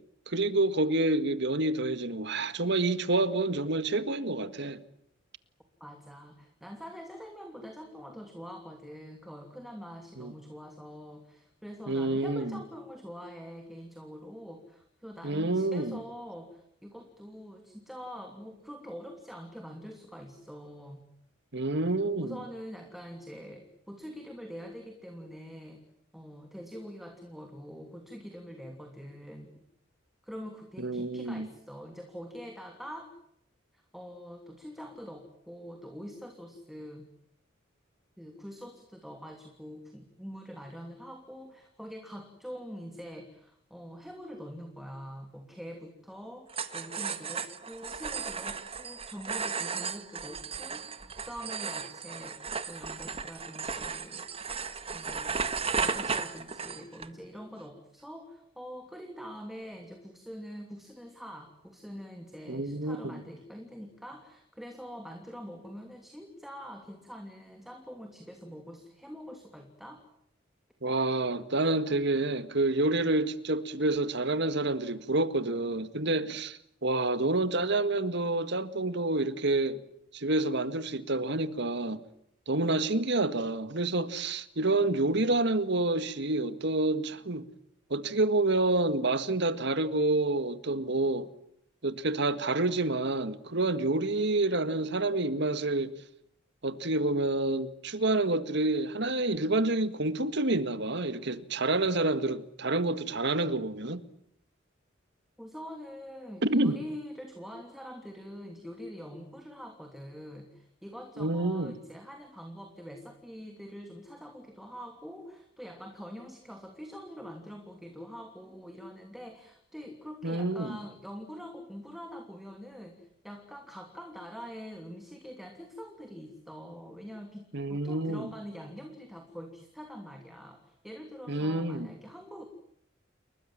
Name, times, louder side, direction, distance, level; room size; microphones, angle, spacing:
voice 1, 0.3-4.8 10.2-10.3 11.9-12.6 15.2-16.0 21.5-22.4 30.8-31.5 62.5-63.2 70.8-79.8 80.1-82.0 82.5-87.4 87.9-91.3 91.8-95.9 96.6-104.0 106.4-106.8 111.2-111.7 120.2-120.8 127.5-128.3 131.3-131.9, right 2 dB, 60° right, 1.8 m, -28 dB
voice 2, 5.8-21.0 22.2-25.9 26.1-29.5 30.2-33.1 33.9-37.1 38.2-52.4 52.7-54.3 54.9-55.4 55.8-70.0 105.4-132.4, equal, ahead, 2.9 m, -45 dB
sound 1, 46.5-57.1, right 5 dB, 30° right, 1.6 m, -35 dB
30.0 x 22.0 x 7.6 m
head